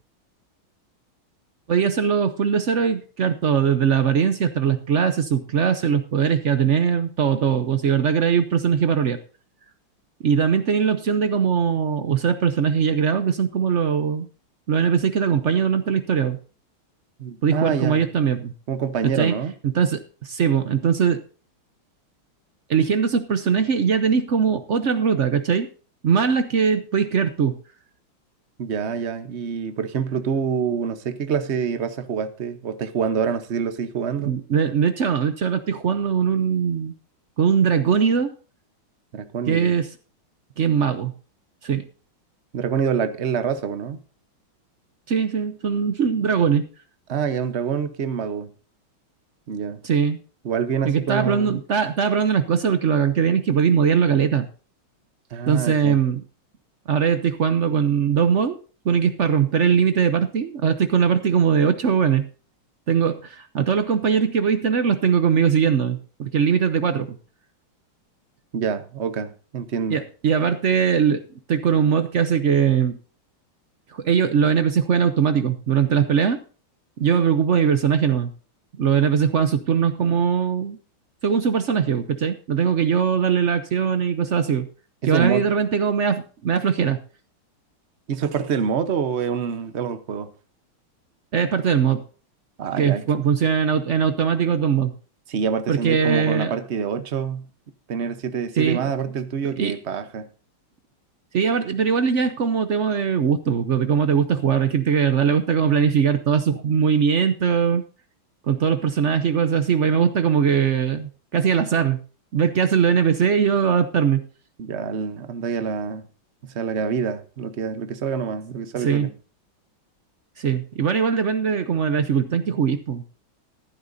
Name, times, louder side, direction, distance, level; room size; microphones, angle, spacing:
voice 1, 1.7-9.2 10.2-14.3 14.7-16.4 17.4-18.5 19.2-19.3 19.6-21.2 22.7-25.7 26.0-27.6 34.2-36.9 37.4-38.3 39.5-39.9 40.6-41.1 41.6-41.9 45.1-46.7 49.8-50.2 50.8-54.5 55.5-56.2 56.9-58.6 58.8-62.2 62.9-67.1 69.9-73.0 73.9-76.4 77.0-78.3 78.7-80.8 81.2-84.7 85.1-87.0 91.3-92.0 92.8-94.9 95.7-96.5 98.6-98.9 99.6-99.7 101.3-107.8 108.5-112.0 112.3-114.2 118.8-119.1 120.4-123.0, right 7 dB, 70° right, 0.6 m, -21 dB
voice 2, 17.2-18.1 18.7-19.5 28.6-34.3 39.1-39.7 42.5-44.0 47.1-48.5 49.5-49.8 50.4-51.6 55.3-56.0 68.5-70.0 85.0-85.5 88.1-90.3 92.6-93.0 95.3-97.4 97.9-100.3 114.6-116.1 116.4-119.1, right 6 dB, 45° right, 0.9 m, -26 dB
14.5 x 12.0 x 2.7 m
omnidirectional pair, 2.3 m